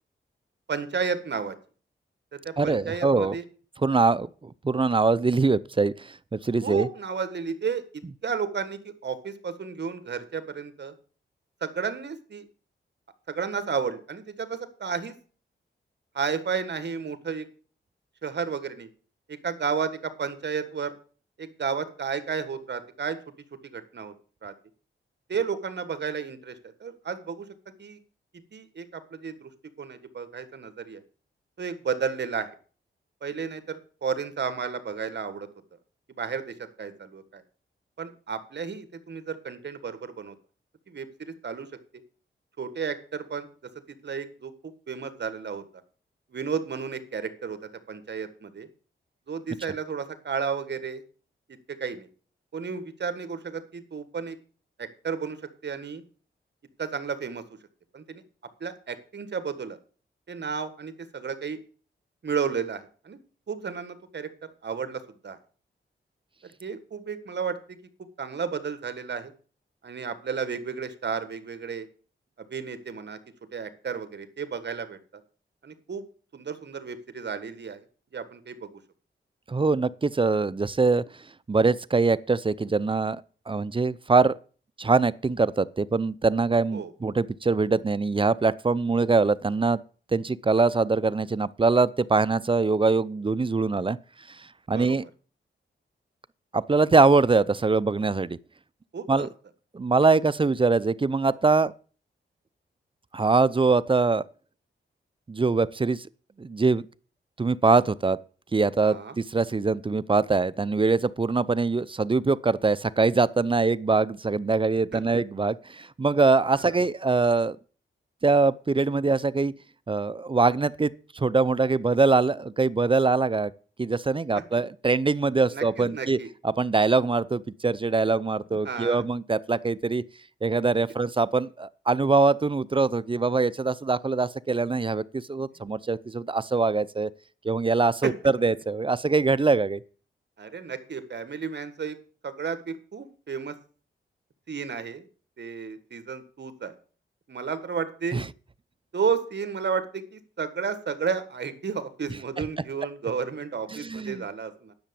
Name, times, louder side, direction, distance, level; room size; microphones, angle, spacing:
voice 1, 0.7-1.5 2.3-3.4 6.6-7.8 8.2-10.9 11.6-12.5 13.3-15.1 16.1-17.5 18.2-18.9 19.3-20.9 21.4-23.2 23.7-24.1 24.4-24.5 25.3-27.5 27.8-28.0 28.5-29.5 29.8-31.0 31.6-32.5 33.2-35.5 36.1-37.4 38.0-40.3 40.9-41.7 42.6-43.5 44.0-44.5 44.9-45.6 46.3-48.7 49.3-51.0 51.7-52.1 52.5-54.3 54.8-55.4 55.6-56.0 56.8-57.4 57.9-58.2 58.6-59.8 60.3-61.6 62.2-63.2 63.5-65.4 66.4-67.8 68.2-69.3 69.8-71.9 72.4-73.2 73.5-75.0 75.6-76.0 76.3-77.8 78.1-78.8 86.7-86.9 94.7-95.0 98.9-99.3 108.8-109.2 114.9-115.0 116.5-116.7 125.5-126.3 128.6-129.0 138.0-138.1 140.4-142.0 142.2-143.5 144.5-145.0 145.4-146.7 147.3-148.2 148.9-154.7, right 6 dB, 60° right, 1.6 m, -32 dB
voice 2, 2.6-3.4 3.8-6.9 79.5-81.0 81.5-84.4 84.8-89.8 90.1-94.0 94.3-95.0 96.5-98.4 99.1-99.3 99.7-101.7 103.1-104.2 105.3-106.1 106.4-106.9 107.4-108.2 108.5-117.6 118.2-119.5 119.9-123.5 123.8-126.2 126.4-130.0 130.4-137.1 137.4-139.8 148.1-148.3 153.7-154.2, right 3 dB, 25° right, 0.5 m, -23 dB
10.5 x 6.8 x 6.9 m
cardioid pair, 75°, 20 cm